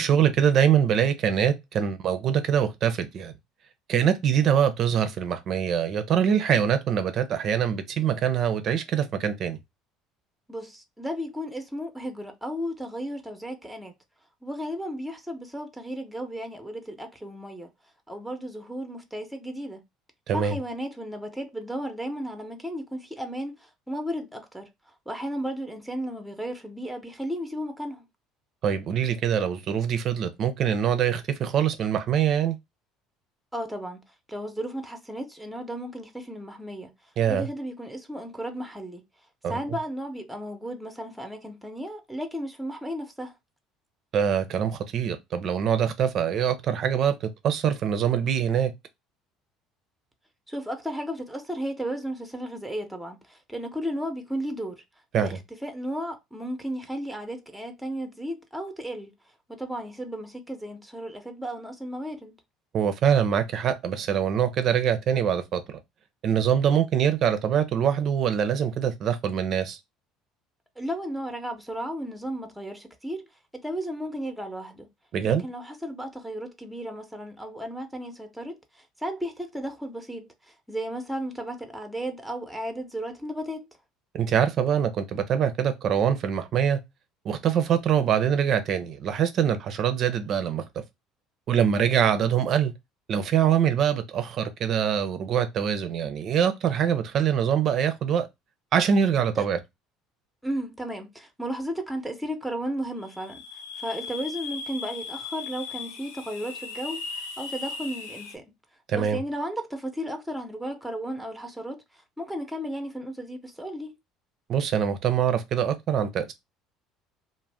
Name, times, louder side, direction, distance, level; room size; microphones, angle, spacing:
voice 1, 0.0-3.3 3.9-9.6 20.3-20.6 28.6-32.6 37.2-37.5 39.4-39.6 44.1-47.1 47.4-48.7 55.1-55.4 62.7-65.8 66.2-69.8 75.1-75.4 84.1-86.8 87.2-90.6 91.5-92.7 93.1-98.3 98.7-99.6 108.9-109.2 114.5-116.3, right 8 dB, 55° right, 0.6 m, -24 dB
voice 2, 10.5-13.9 14.4-17.7 18.1-19.8 20.3-24.7 25.1-28.1 33.5-34.0 34.3-36.9 37.3-39.0 39.5-43.3 50.5-54.8 55.2-59.1 59.5-62.3 70.8-73.3 73.5-74.9 75.2-83.7 99.4-99.5 100.4-103.4 103.8-108.4 109.0-114.0, equal, ahead, 0.8 m, -34 dB
sound 1, 103.0-108.3, left 4 dB, 85° left, 0.5 m, -37 dB
2.5 x 2.1 x 3.3 m
hypercardioid pair, 70°, 0 cm